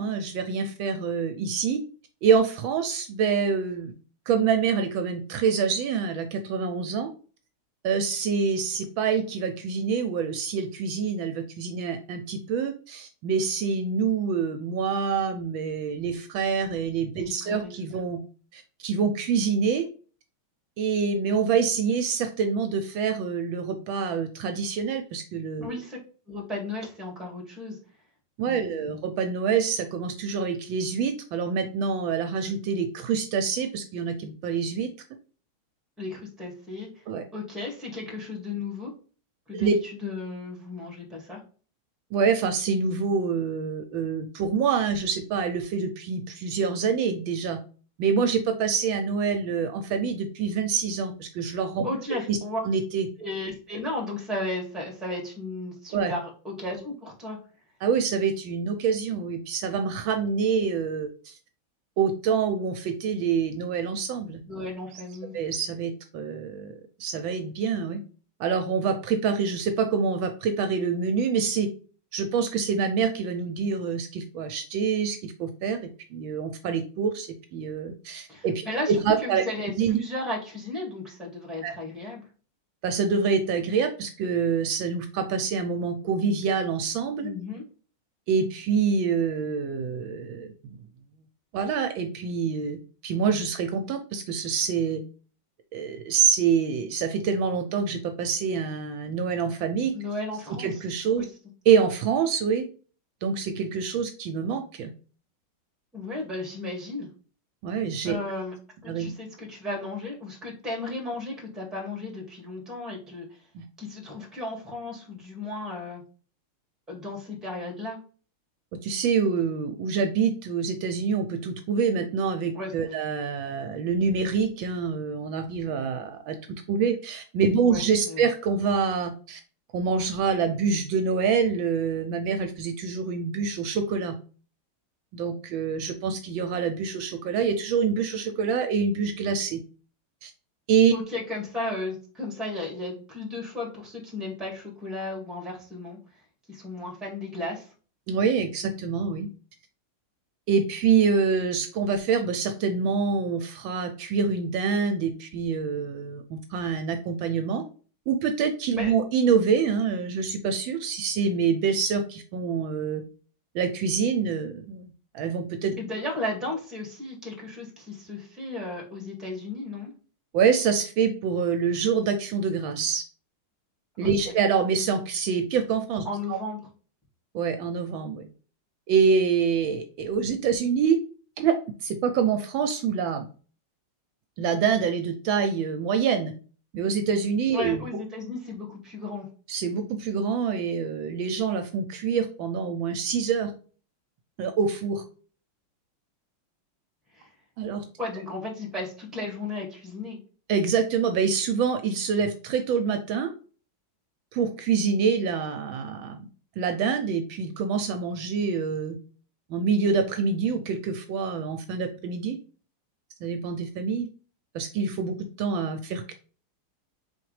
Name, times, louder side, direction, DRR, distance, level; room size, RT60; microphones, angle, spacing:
voice 1, 0.0-1.8 2.2-3.9 4.3-7.1 7.8-18.2 18.5-19.9 20.8-25.8 28.4-34.9 37.1-37.2 39.5-39.7 42.1-47.6 48.0-51.9 52.3-52.4 52.6-53.1 55.9-56.1 57.8-61.3 62.0-64.4 65.3-66.7 67.0-68.0 68.4-71.7 72.1-78.6 78.9-79.4 79.8-80.0 81.6-81.7 82.8-87.3 88.3-90.5 91.5-92.8 93.0-95.0 95.7-99.9 100.6-101.3 101.7-102.6 103.2-104.9 107.6-108.2 108.9-109.1 113.5-113.6 118.8-129.4 129.7-134.1 135.1-139.6 140.2-140.3 140.7-140.9 148.1-149.3 150.5-157.6 158.1-163.0 163.5-165.7 170.3-173.0 174.0-176.4 177.3-178.3 178.9-181.0 181.4-181.6 181.8-183.3 184.4-186.3 186.7-187.8 189.5-193.5 194.4-195.0 197.6-197.8 200.5-203.3 204.3-206.3 206.6-209.0 209.5-212.4 213.2-214.1 214.5-216.1, right 6 dB, 75° right, 6 dB, 1.3 m, -26 dB
voice 2, 17.2-17.7 25.6-26.0 26.3-27.8 28.4-29.0 36.0-36.9 37.3-38.9 39.5-41.4 51.8-52.6 53.2-57.4 64.5-65.4 78.3-78.9 79.2-82.2 87.2-87.6 99.9-100.8 101.2-101.3 105.9-107.1 108.0-108.5 108.8-113.4 113.8-116.0 116.9-118.0 122.5-123.0 127.5-128.3 140.9-146.0 146.5-147.7 158.8-158.9 165.8-169.9 174.0-174.1 176.0-176.7 187.5-189.3 197.1-197.3 198.0-200.2, left 2 dB, ahead, -2 dB, 1.5 m, -34 dB
4.5 x 3.6 x 3.1 m, 0.38 s
omnidirectional pair, 2.3 m